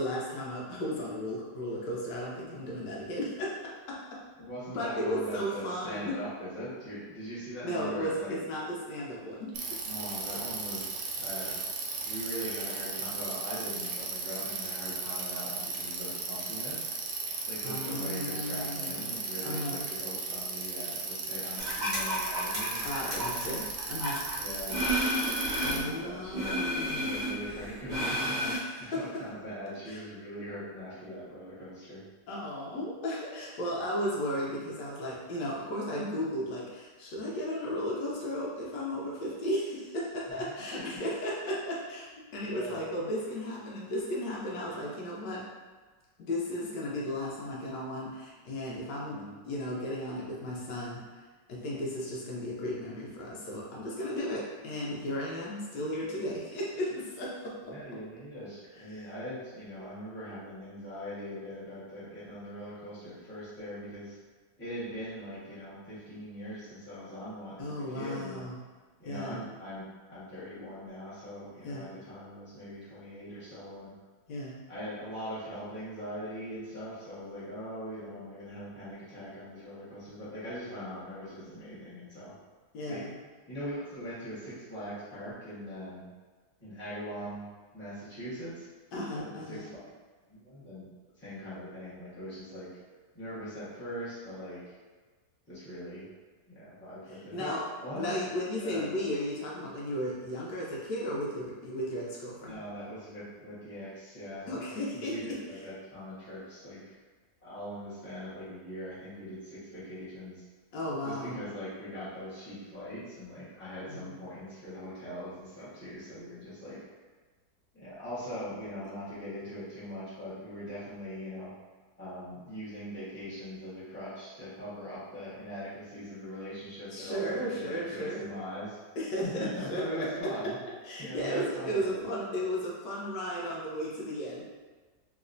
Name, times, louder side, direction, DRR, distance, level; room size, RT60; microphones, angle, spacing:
voice 1, 0.0-3.5 4.7-6.1 7.6-9.5 17.6-19.1 19.4-19.8 22.6-24.2 25.6-27.1 28.5-29.0 29.9-30.0 32.3-42.1 42.3-45.4 46.2-51.2 51.5-57.5 58.8-59.1 67.6-68.6 69.0-69.4 71.6-71.9 74.3-74.6 82.7-83.1 88.9-89.6 97.3-97.6 98.0-102.6 104.5-105.2 110.7-111.4 113.9-114.2 126.9-128.3 129.0-130.1 130.8-134.4, equal, 80° left, -4 dB, 1.3 m, -35 dB
voice 2, 4.4-8.4 9.8-11.6 12.0-16.9 17.5-23.5 24.4-24.8 25.6-32.0 40.3-41.0 42.4-42.8 49.1-49.3 57.6-64.2 64.6-68.4 69.0-73.9 74.7-82.3 82.9-83.1 83.5-86.1 86.6-87.4 87.7-88.7 89.1-89.9 90.2-90.9 91.2-92.7 93.1-94.7 95.5-96.1 96.5-97.5 97.8-98.2 98.6-98.9 102.4-104.5 105.0-107.0 107.4-110.4 111.0-116.8 117.7-121.5 122.0-128.8 129.2-130.6 131.0-132.1, equal, 10° left, -12 dB, 0.9 m, -41 dB
Bicycle, 9.5-25.8, right 4 dB, 75° right, 1.2 m, -36 dB
sound 1, 21.6-25.9 26.3-28.6, equal, 35° right, 0.7 m, -32 dB
3.1 x 2.9 x 2.5 m, 1.4 s
omnidirectional pair, 1.9 m